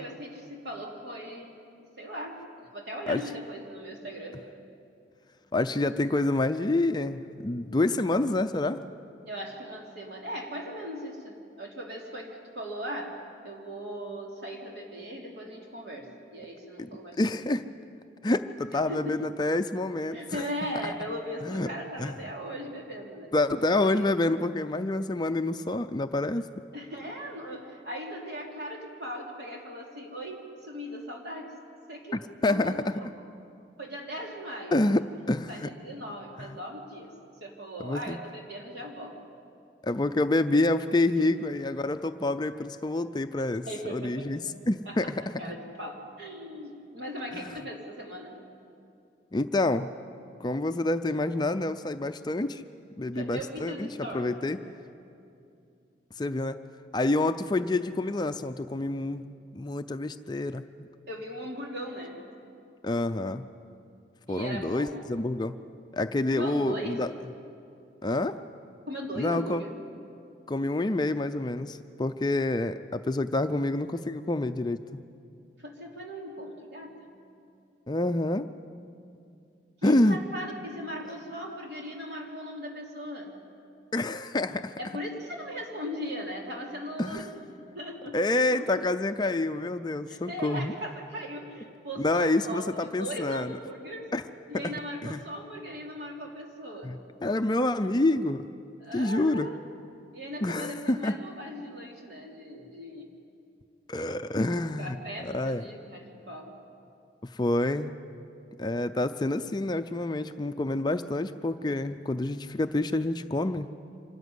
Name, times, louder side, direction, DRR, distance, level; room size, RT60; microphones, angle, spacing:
voice 1, 0.0-1.6 2.0-4.4 9.3-13.2 13.4-17.4 18.9-19.2 20.1-23.3 23.8-24.0 26.7-31.6 31.9-33.1 33.8-34.8 35.5-37.1 37.4-39.2 41.1-41.3 43.6-44.3 44.8-45.1 45.4-48.4 53.1-54.3 61.1-62.2 64.3-65.0 66.3-67.0 68.9-69.8 75.6-77.1 79.8-83.3 84.8-88.7 90.1-94.1 94.5-97.0 98.8-99.6 100.1-103.1 104.6-106.5, equal, 65° right, -1 dB, 3.2 m, -38 dB
voice 2, 5.5-8.8 16.8-16.9 17.2-17.7 18.2-20.4 20.8-20.9 21.4-21.7 22.0-22.1 23.3-26.5 32.1-33.0 34.7-35.7 36.4-36.6 37.8-38.2 39.8-44.4 44.7-45.2 47.3-47.5 49.3-49.9 50.4-52.6 53.0-53.9 54.1-54.6 56.2-56.6 56.9-59.2 59.5-60.6 62.8-63.4 64.3-65.6 65.9-67.1 68.0-68.4 69.2-69.6 70.5-75.0 77.9-78.5 79.8-80.2 83.9-84.7 87.0-87.3 88.1-90.7 92.0-93.6 94.1-94.2 95.0-95.2 96.8-98.5 98.9-99.5 100.4-101.2 103.9-105.0 105.3-105.6 107.3-107.9 108.6-113.7, left 2 dB, 25° left, 9 dB, 0.4 m, -27 dB
25.5 x 13.5 x 9.5 m, 2.5 s
head